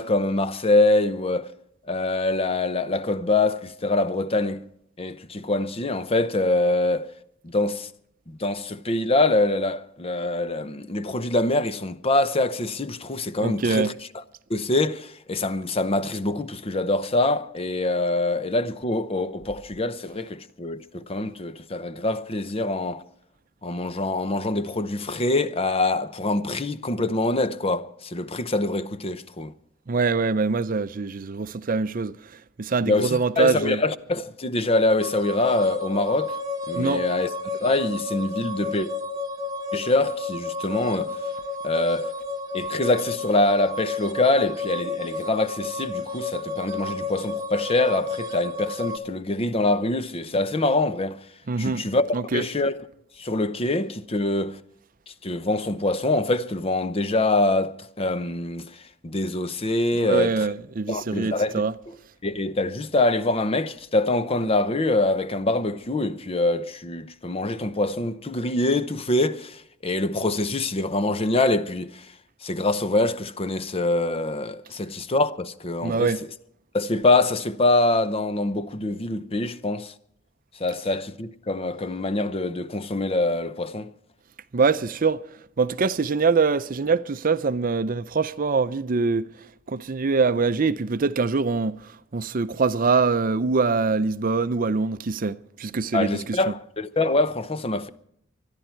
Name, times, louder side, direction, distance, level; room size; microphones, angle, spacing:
voice 1, 0.0-1.5 1.9-4.6 5.0-7.1 7.4-7.9 8.3-13.9 14.5-23.0 23.6-29.5 32.8-36.4 36.7-37.3 37.6-38.9 39.7-41.2 41.6-42.1 42.5-51.2 51.6-52.7 53.2-54.6 55.2-58.7 59.0-60.4 60.9-61.6 62.2-72.1 72.4-76.1 76.7-79.9 80.6-83.9 95.9-97.9, left 2 dB, 30° left, 0.7 m, -24 dB
voice 2, 13.4-13.9 29.9-32.3 32.6-33.8 36.7-37.0 51.5-51.8 52.1-52.4 59.9-61.7 75.8-76.2 84.5-85.2 85.6-89.3 89.7-96.4, right 4 dB, 45° right, 0.5 m, -24 dB
sound 1, 35.0-49.0, left 3 dB, 20° right, 1.3 m, -31 dB
24.5 x 10.5 x 4.5 m
head